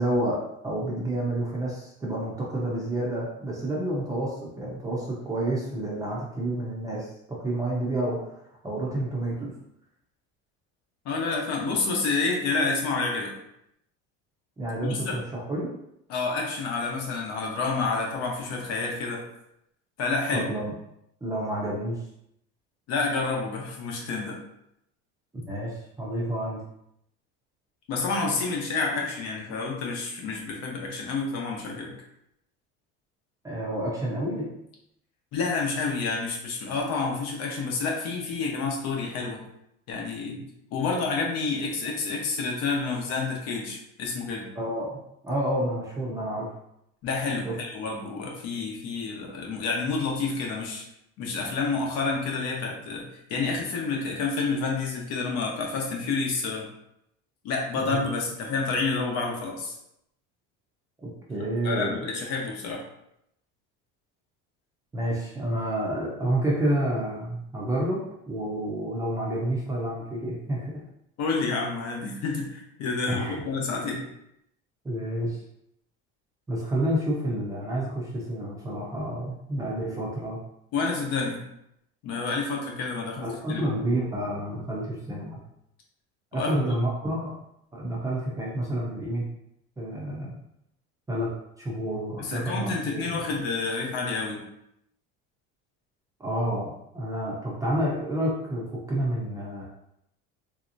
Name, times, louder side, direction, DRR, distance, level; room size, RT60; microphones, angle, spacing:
voice 1, 0.0-8.3 8.6-9.5 14.6-15.7 20.3-20.7 21.2-22.0 25.3-26.6 33.4-34.5 44.5-45.0 45.2-46.5 47.4-47.5 57.8-58.0 61.0-62.0 64.9-70.8 73.1-73.6 74.8-75.4 76.5-80.4 83.2-85.4 86.3-87.3 87.7-89.2 89.8-90.3 91.1-91.3 91.6-93.4 96.2-99.6, right 1 dB, 10° right, -5 dB, 0.6 m, -29 dB
voice 2, 11.0-13.3 14.8-15.2 16.1-19.2 20.0-20.5 22.9-24.4 27.9-31.9 35.3-39.4 39.9-40.4 40.7-44.5 47.0-50.8 51.2-56.7 57.4-59.8 61.6-62.8 71.2-74.0 80.7-81.4 82.0-83.6 86.3-86.6 92.2-94.4, left 4 dB, 60° left, 0 dB, 0.9 m, -29 dB
3.2 x 2.8 x 2.6 m, 0.77 s
cardioid pair, 150°, 29 cm